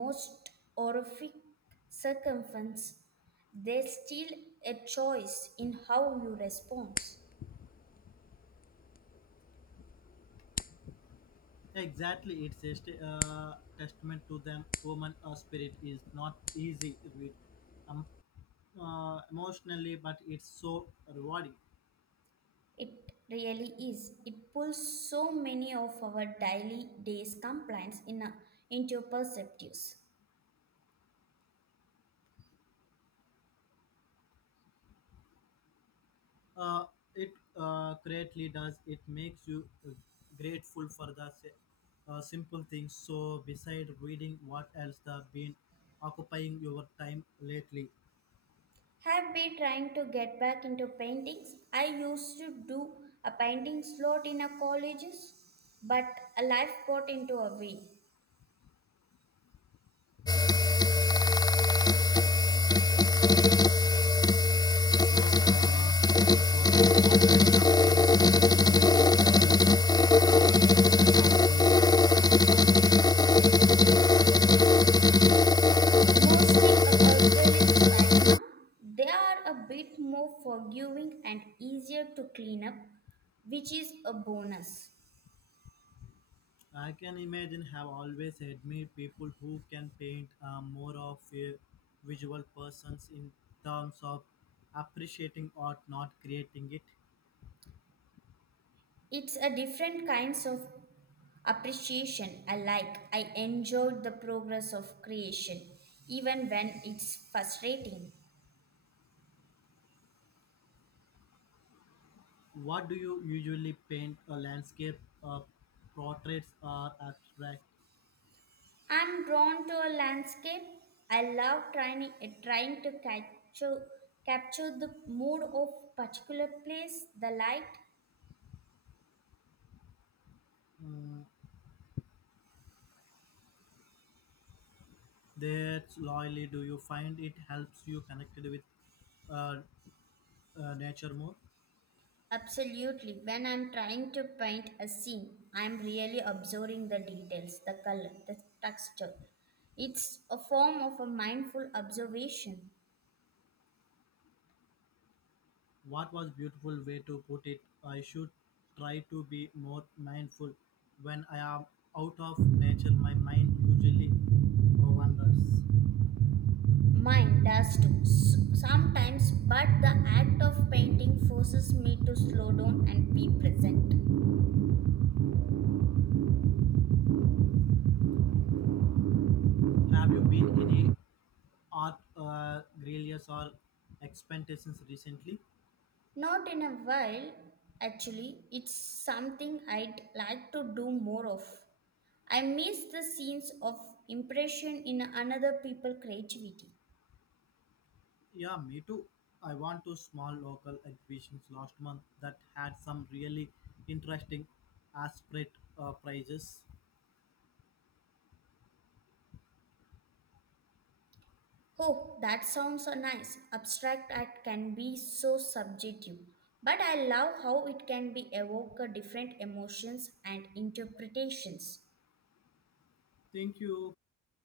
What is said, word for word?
most horrific circumstance, there's still a choice in how you respond. Exactly, it's a st- uh, testament to them. Human uh, spirit is not easy with um, uh, emotionally, but it's so rewarding. It really is. It pulls so many of our daily days complaints in a, into perspectives. Uh, it uh, greatly does. It makes you uh, grateful for the si- uh, simple things. So, beside reading, what else have been occupying your time lately? Have been trying to get back into paintings. I used to do a painting slot in a colleges, but a life got into a way. Oh, uh, oh, what kind of painting do you usually uh, gravitate towards? Mostly a acrylics right now. They are a bit more forgiving and easier to clean up, which is a bonus. I can imagine have always admired people who can paint uh, more of a visual persons in terms of appreciating art, not creating it. It's a different kinds of appreciation I like. I enjoyed the progress of creation, even when it's frustrating. What do you usually paint? A landscape, uh, portraits, or abstract? I'm drawn to a landscape. I love trying, trying to capture, capture the mood of particular place, the light. Mm, that's loyally. Do you find it helps you connected with uh, uh, nature more? Absolutely. When I'm trying to paint a scene, I'm really observing the details, the color, the texture. It's a form of a mindful observation. What was beautiful way to put it. I should try to be more mindful when I am out of nature. My mind usually wanders. Mine does too, s- sometimes, but the act of painting forces me to slow down and be present. Have you been any art uh, grillias or expectations recently? Not in a while, actually, it's something I'd like to do more of. I miss the scenes of impression in another people creativity. Yeah, me too. I went to small local exhibitions last month that had some really interesting aspirate uh, prizes. Oh, that sounds so nice. Abstract art can be so subjective, but I love how it can be evoke a different emotions and interpretations. Thank you.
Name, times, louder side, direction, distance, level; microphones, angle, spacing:
voice 1, 0.0-1.5 2.0-2.9 3.5-7.2 22.8-23.0 23.3-30.0 49.0-55.3 55.8-58.0 76.1-83.0 83.4-84.9 99.1-100.9 101.4-108.1 118.9-124.0 124.3-127.8 142.3-149.2 149.8-152.7 166.9-173.9 186.2-187.5 187.8-191.6 192.3-196.7 211.8-216.3 216.6-221.8, right 5 dB, 35° right, 2.5 m, -35 dB
sound 1, 6.1-18.2, left 4 dB, 30° left, 7.2 m, -47 dB
voice 2, 11.7-17.3 17.9-18.1 18.7-21.6 36.6-40.0 40.4-41.5 42.1-45.5 46.0-47.9 60.2-60.3 63.8-64.1 65.1-66.0 66.3-69.6 70.2-70.6 71.2-71.7 72.5-72.9 86.7-91.6 92.0-93.3 93.6-94.2 94.7-96.8 112.1-112.2 112.5-115.5 116.0-117.6 130.8-131.3 134.9-135.0 135.4-138.6 139.3-139.7 140.6-141.4 155.8-158.3 158.8-160.6 161.0-161.7 161.9-164.1 164.8-165.6 178.5-178.6 179.9-180.9 181.7-183.6 184.0-185.4 198.3-199.1 199.4-203.5 203.9-204.5 204.9-205.5 205.8-206.6 223.3-224.0, left 10 dB, 60° left, 2.8 m, -41 dB
sound 2, 60.3-78.4, left 3 dB, 15° left, 0.6 m, -22 dB
sound 3, 162.4-180.9, right 12 dB, 65° right, 1.1 m, -26 dB
cardioid pair, 90°, 30 cm